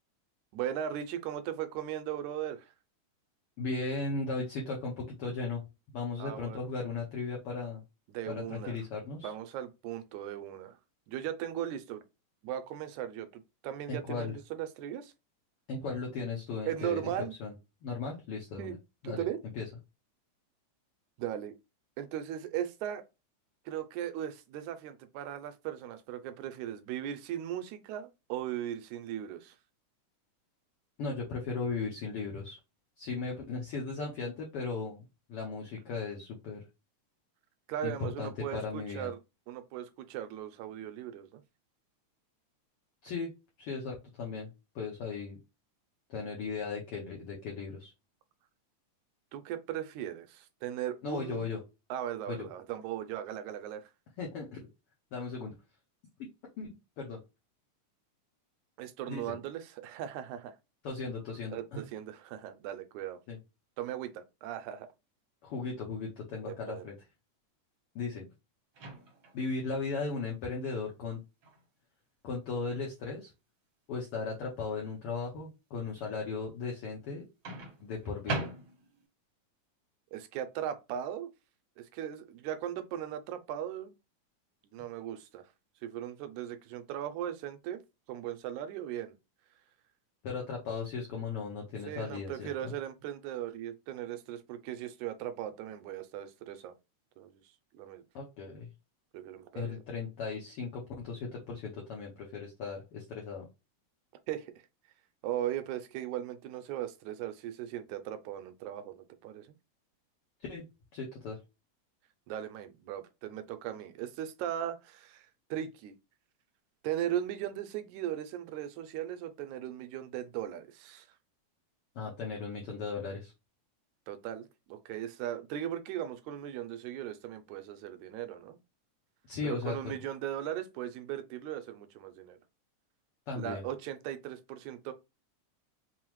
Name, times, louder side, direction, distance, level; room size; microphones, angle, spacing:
voice 1, 0.5-2.7 6.2-6.6 8.1-8.8 9.2-10.8 11.1-12.0 12.4-15.1 16.7-17.3 18.6-18.8 19.0-19.4 21.2-21.5 22.0-23.0 23.7-29.6 37.7-39.2 39.5-41.4 49.3-51.4 51.9-53.9 58.8-60.6 61.5-63.2 63.8-64.9 66.4-66.8 80.1-81.3 81.8-83.9 84.7-85.5 85.8-87.8 88.1-89.2 91.9-96.7 97.2-98.0 99.1-99.8 104.3-104.5 105.2-109.5 112.3-115.9 116.8-121.1 124.1-128.6 129.4-132.4 133.4-134.9, right 11 dB, 80° right, 1.8 m, -38 dB
voice 2, 3.6-5.6 5.9-7.8 8.3-9.3 13.9-14.3 15.7-17.1 17.4-17.5 17.8-18.8 19.0-19.2 19.5-19.6 31.0-32.6 33.0-36.6 37.8-39.1 43.0-43.3 43.6-44.5 44.7-45.4 46.1-47.9 51.0-51.6 52.3-52.5 54.2-54.7 55.1-55.5 56.2-56.3 56.6-57.2 59.1-59.4 60.8-61.8 63.3-63.4 65.4-66.9 67.9-68.3 69.3-71.2 72.2-73.3 73.9-77.2 77.8-78.5 90.2-92.7 98.1-98.7 99.5-103.5 110.5-110.6 110.9-111.4 121.9-123.3 129.3-129.9 133.3-133.6, left 4 dB, 80° left, 1.2 m, -37 dB
Microwave oven, 68.7-69.4 71.4-71.6 77.4-79.1, right 3 dB, 65° right, 1.1 m, -39 dB
5.4 x 2.0 x 3.0 m
omnidirectional pair, 3.6 m